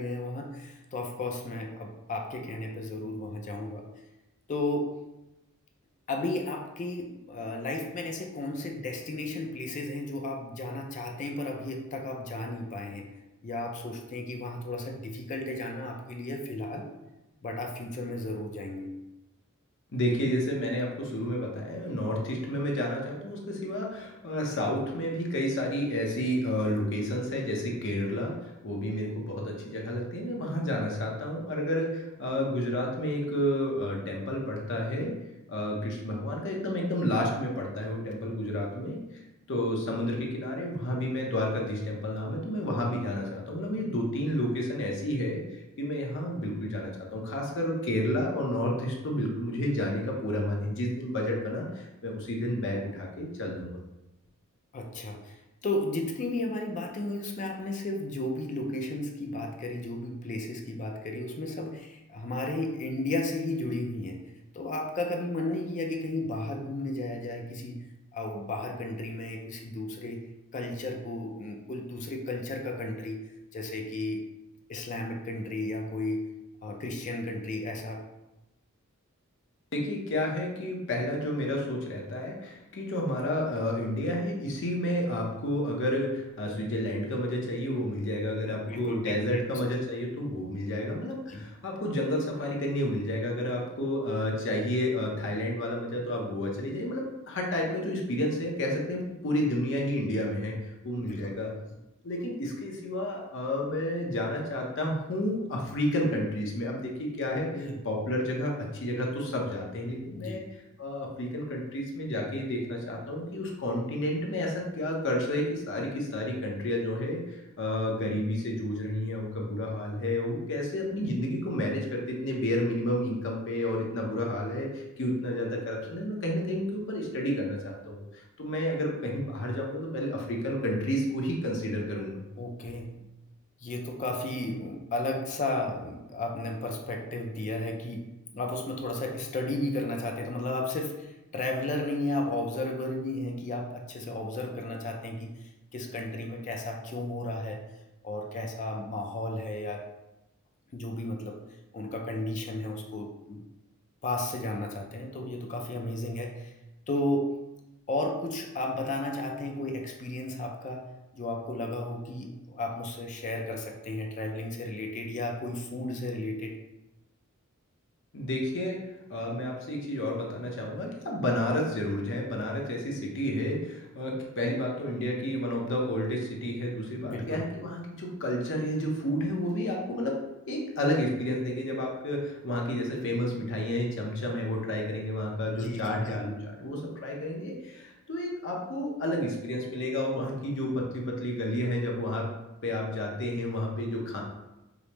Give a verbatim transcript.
गए वहाँ, तो ऑफ़ कोर्स मैं अब आपके कहने पे ज़रूर वहाँ जाऊँगा। तो अभी आपकी अ, लाइफ़ में ऐसे कौन से डेस्टिनेशन प्लेसेस हैं जो आप जाना चाहते हैं पर अभी तक आप जा नहीं पाए हैं? या आप सोचते हैं कि वहाँ थोड़ा-सा डिफ़िकल्ट है जाना आपके लिए फ़िलहाल, बट आप फ्यूचर में ज़रूर जाएँगे? देखिए, जैसे मैंने आपको शुरू में बताया नॉर्थ ईस्ट में मैं जाना चाहता हूँ, उसके सिवा अ, साउथ में भी कई सारी ऐसी अ, लोकेशंस हैं जैसे केरला, वो भी मेरे को बहुत अच्छी जगह लगती है, मैं वहाँ जाना चाहता हूँ। और अगर अ, गुजरात में एक अ, टेम्पल पड़ता है अ, कृष्ण भगवान का एकदम एकदम लास्ट में पड़ता है वो टेम्पल गुजरात में, तो समुद्र के किनारे वहाँ भी मैं द्वारकाधीश टेम्पल नाम है, तो मैं वहाँ भी जाना चाहता हूँ। मतलब ये दो तीन लोकेशन ऐसी है कि मैं यहाँ बिल्कुल जाना चाहता हूँ। ख़ासकर केरला और नॉर्थ ईस्ट तो बिल्कुल मुझे जाने का पूरा मन है। जिस दिन बजट बना, मैं उसी दिन बैग उठा के चल दूँगा। अच्छा, तो जितनी भी हमारी बातें हुई उसमें आपने सिर्फ़ जो भी लोकेशंस की बात करी, जो भी प्लेसेस की बात करी, उसमें सब हमारे इंडिया से ही जुड़ी हुई हैं। तो आपका कभी मन नहीं किया कि कहीं बाहर घूमने जाया जाए किसी अ, बाहर कंट्री में किसी दूसरे कल्चर को उम, कुल दूसरे कल्चर का कंट्री जैसे कि इस्लामिक कंट्री या कोई अ, क्रिश्चियन कंट्री ऐसा? देखिए, क्या है कि पहला जो मेरा सोच रहता है कि जो हमारा अ, इंडिया है इसी में आपको अगर अ, स्विट्ज़रलैंड का मज़ा चाहिए वो मिल जाएगा, अगर आपको बिल्कुल, बिल्कुल। डेज़र्ट का मज़ा चाहिए तो वो मिल जाएगा। मतलब जी, आपको जंगल सफारी करनी है मिल जाएगा, अगर आपको अ, चाहिए अ, थाईलैंड वाला मज़ा तो आप गोवा चले जाइए। मतलब हर टाइप का जो एक्सपीरियंस है कह सकते हैं पूरी दुनिया ही इंडिया में है, वो मिल बिल्कुल। जाएगा। लेकिन इसके सिवा अ, मैं जाना चाहता हूँ अफ़्रीकन कंट्रीज़ में। अब देखिए क्या है, ओह! पॉपुलर जगह, अच्छी जगह तो सब जाते हैं, लेकिन मैं जी, अ, अफ़्रीकन कंट्रीज़ में जाके ये देखना चाहता हूँ कि उस कॉन्टिनेंट में ऐसा क्या कर्स है कि सारी की सारी कंट्रियाँ जो है अ, गरीबी से जूझ रही हैं, उनका बुरा हाल है। वो कैसे अपनी ज़िंदगी को मैनेज करते हैं, इतने बेयर मिनिमम इनकम पे, और इतना बुरा हाल है, क्यों इतना ज़्यादा करप्शन है। मैं कहीं न कहीं उनके ऊपर स्टडी करना चाहता हूँ। तो मैं अगर कहीं बाहर जाऊँगा तो पहले अफ़्रीकन कंट्रीज़ को ही कंसीडर करूँगा। ओके। ये तो काफ़ी अलग-सा आपने पर्सपेक्टिव दिया है कि आप उसमें थोड़ा-सा स्टडी भी करना चाहते हैं। तो मतलब आप सिर्फ़ ट्रैवलर नहीं हैं, आप ऑब्ज़र्वर भी हैं कि आप अच्छे से ऑब्ज़र्व करना चाहते हैं कि किस कंट्री में कैसा क्यों हो रहा है और कैसा माहौल है या जो भी मतलब उनका कंडीशन है उसको उम, पास से जानना चाहते हैं। तो ये तो काफ़ी अमेज़िंग है। तो और कुछ आप बताना चाहते हैं, कोई एक्सपीरियंस आपका जो आपको लगा हो कि आप मुझसे शेयर कर सकते हैं ट्रैवलिंग से रिलेटेड या कोई फूड से रिलेटेड? देखिए, अ, मैं आपसे एक चीज़ और बताना चाहूँगा कि आप बनारस ज़रूर जाएँ। बनारस ऐसी सिटी है अ, कि पहली बात तो इंडिया की one of the oldest city है। दूसरी बात क्या बिल्कुल, है कि वहाँ की जो कल्चर है, जो फूड है, वो भी आपको मतलब एक अलग एक्सपीरियंस देंगे। जब आप वहाँ की जैसे फ़ेमस मिठाइयाँ हैं, चमचम है, वो ट्राई करेंगे, वहाँ का जो जी, जी, चाट है, जी। आलू चाट, वो सब ट्राई करेंगे, तो एक आपको अलग एक्सपीरियंस मिलेगा। और वहाँ की जो पतली-पतली गलियाँ हैं, जब वहाँ पे आप जाते हैं, वहाँ पे जो खा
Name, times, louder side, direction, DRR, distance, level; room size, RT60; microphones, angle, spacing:
voice 1, 0.0-3.8 4.5-5.0 6.1-13.1 13.4-16.9 17.4-18.9 54.7-55.4 55.6-64.2 64.5-67.8 68.1-70.2 70.5-73.2 73.5-74.3 74.7-76.3 76.6-78.0 88.7-89.4 91.3-91.5 101.0-101.3 107.3-107.8 110.1-110.4 132.4-133.1 133.6-145.3 145.7-147.6 148.0-149.8 150.7-151.4 151.7-153.4 154.0-156.5 156.9-157.5 157.9-160.9 161.1-166.6 177.0-177.5 185.5-186.2, left 2 dB, 35° left, 2 dB, 0.4 m, -34 dB
voice 2, 19.9-35.1 35.5-39.2 39.5-53.8 79.7-100.6 100.8-101.5 102.0-107.5 107.8-110.4 110.8-132.2 168.1-168.8 169.1-180.2 180.4-192.3 192.6-194.2, left 1 dB, 60° left, -1 dB, 0.7 m, -31 dB
4.9 x 2.0 x 2.9 m, 0.97 s
head